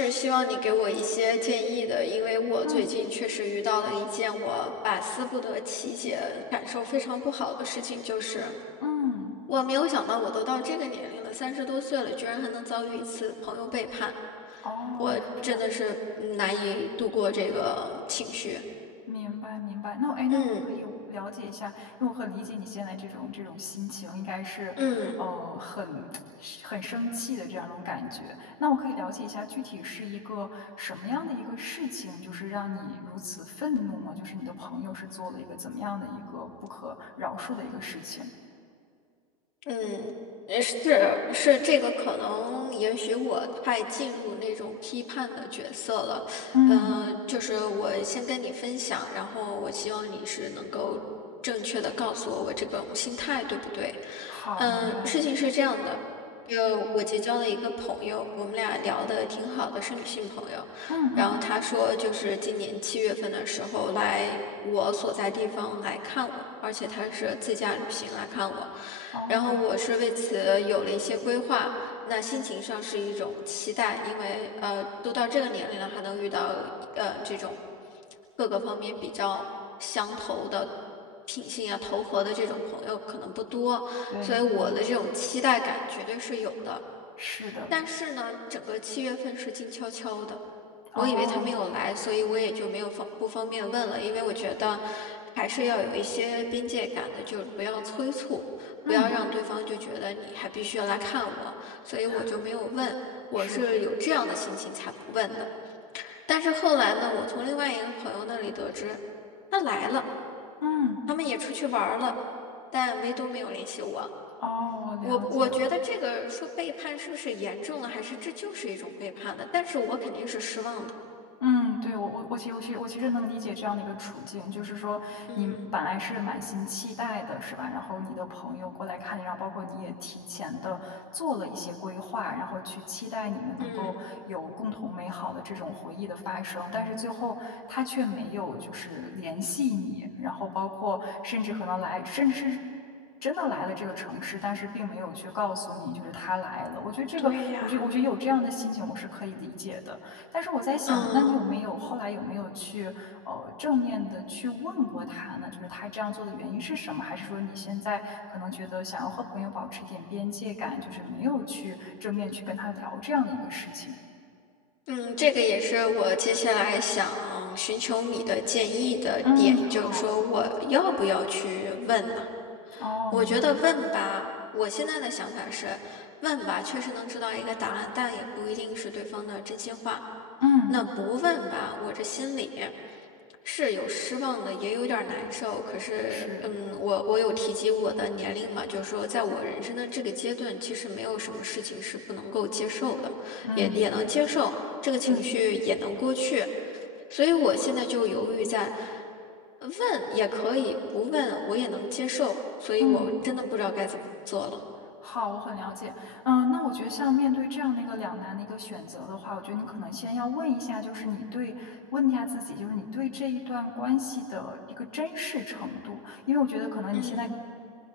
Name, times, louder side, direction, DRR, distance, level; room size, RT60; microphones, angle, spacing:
voice 1, 0.0-8.6 9.5-14.1 14.5-14.7 15.0-18.6 20.3-20.7 24.8-25.2 39.7-40.1 40.5-51.0 51.4-56.0 56.5-76.7 77.0-77.6 78.4-79.4 79.8-80.6 81.3-86.8 87.4-90.4 91.0-102.9 103.3-105.4 105.9-109.0 109.5-110.0 111.1-112.1 112.7-114.1 115.0-120.9 125.3-125.7 133.6-134.0 147.2-147.8 150.9-151.3 164.9-172.3 172.7-180.0 180.7-182.7 183.4-199.1 199.6-204.6 216.9-217.3, left 7 dB, 50° left, 0 dB, 2.7 m, -29 dB
voice 2, 8.8-9.3 14.6-15.6 19.1-38.3 46.5-47.0 54.3-55.1 60.9-61.3 69.1-69.6 84.1-84.8 87.2-87.7 90.9-91.5 98.8-99.1 102.1-102.3 103.4-103.6 110.6-111.0 114.4-115.6 121.4-142.6 143.2-164.0 169.2-170.0 172.8-173.6 180.4-180.7 186.1-186.5 193.4-193.8 195.1-195.2 202.8-203.1 205.0-217.3, left 7 dB, 80° left, -1 dB, 2.5 m, -31 dB
27.5 x 23.0 x 6.0 m, 2.4 s
hypercardioid pair, 90°, 19 cm